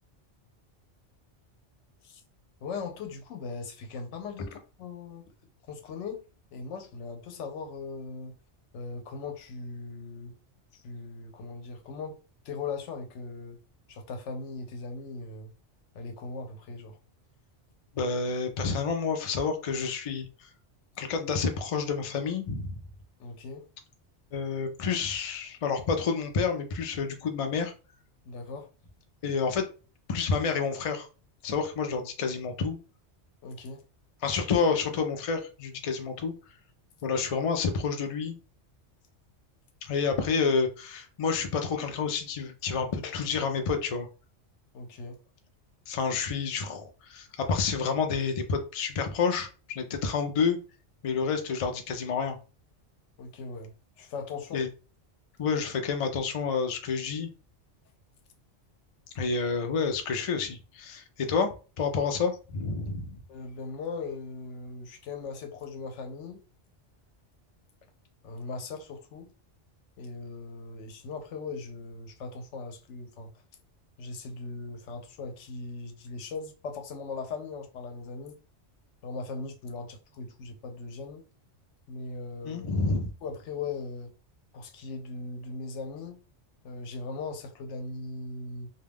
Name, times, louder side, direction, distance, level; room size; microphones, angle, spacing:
voice 1, 2.6-5.3 5.7-6.2 6.5-8.3 8.7-10.3 10.7-12.2 12.4-13.6 13.9-15.5 15.9-17.0 23.2-23.7 28.3-28.7 33.4-33.8 37.1-37.2 44.7-45.2 53.2-54.7 63.3-66.4 68.2-69.3 70.0-73.3 74.0-78.4 79.0-81.3 81.9-82.7 83.2-84.1 84.5-86.2 86.6-88.7, left 4 dB, 85° left, 0.9 m, -39 dB
voice 2, 17.9-20.3 21.0-22.8 24.3-27.7 29.2-29.7 30.1-31.1 31.4-32.8 34.2-36.3 37.0-38.4 39.8-44.1 45.9-50.6 51.0-52.4 54.5-54.7 55.4-57.3 59.1-63.2 82.4-83.1, left 5 dB, 60° left, 0.3 m, -29 dB
2.3 x 2.3 x 3.3 m
omnidirectional pair, 1.2 m